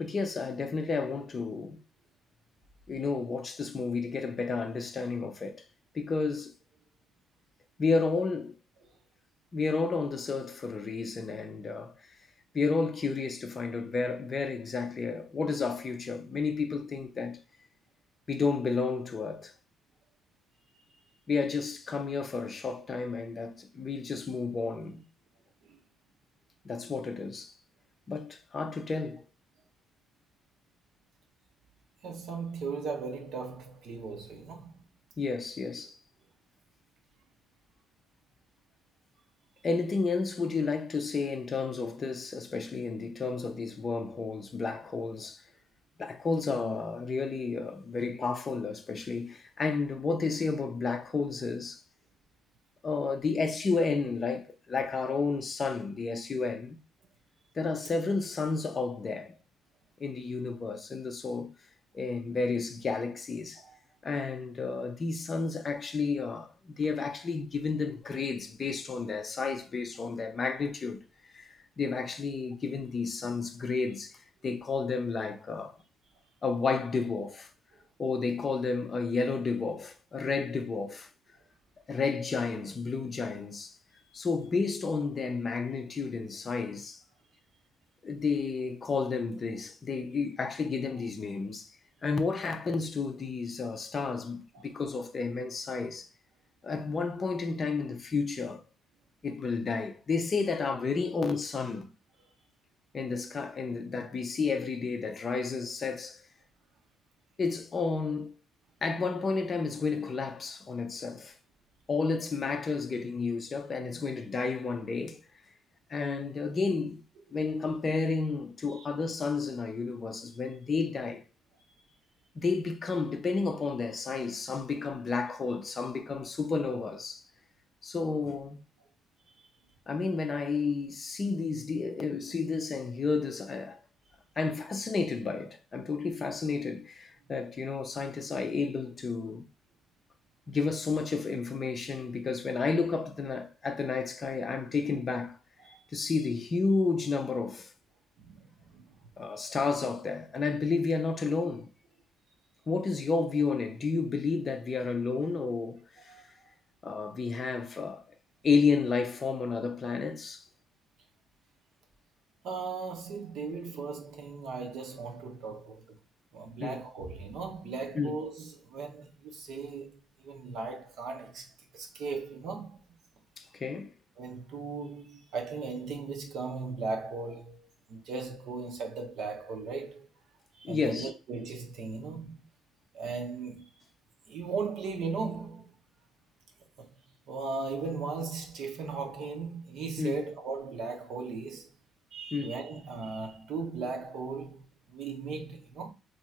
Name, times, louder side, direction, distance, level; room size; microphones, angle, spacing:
voice 1, 0.0-1.8 2.9-5.6 5.9-6.5 7.8-8.6 9.5-11.9 12.5-17.4 18.3-19.5 21.3-25.1 26.6-27.5 28.1-29.3 35.2-36.0 39.6-45.4 46.0-51.8 52.8-56.8 57.6-59.4 60.0-61.5 61.9-63.6 64.0-71.0 71.3-74.2 74.4-75.8 76.4-77.5 78.0-81.1 81.9-83.7 84.1-87.0 88.0-91.7 92.0-96.1 96.6-98.6 99.2-101.9 102.9-106.2 107.4-108.3 108.8-111.3 111.9-115.2 115.9-117.0 117.3-121.2 122.3-127.2 127.8-128.6 129.9-133.8 134.4-139.5 140.5-145.4 145.9-147.7 149.2-151.7 152.7-156.2 156.8-158.0 158.4-160.4 166.6-166.8 167.9-168.2 173.4-173.9 180.6-181.1 190.0-190.2 192.3-192.6, left 4 dB, 25° left, 0.5 m, -31 dB
voice 2, 32.0-34.7 63.6-63.7 94.5-94.6 103.7-103.8 118.7-118.9 145.6-145.8 148.2-149.0 156.1-156.2 162.4-166.0 166.3-171.5 171.7-172.8 174.2-180.1 180.5-182.4 182.9-183.7 184.3-185.7 186.8-186.9 187.3-191.7 192.1-195.9, right 4 dB, 65° right, 0.8 m, -37 dB
2.8 x 2.4 x 4.2 m
cardioid pair, 165°, 0 cm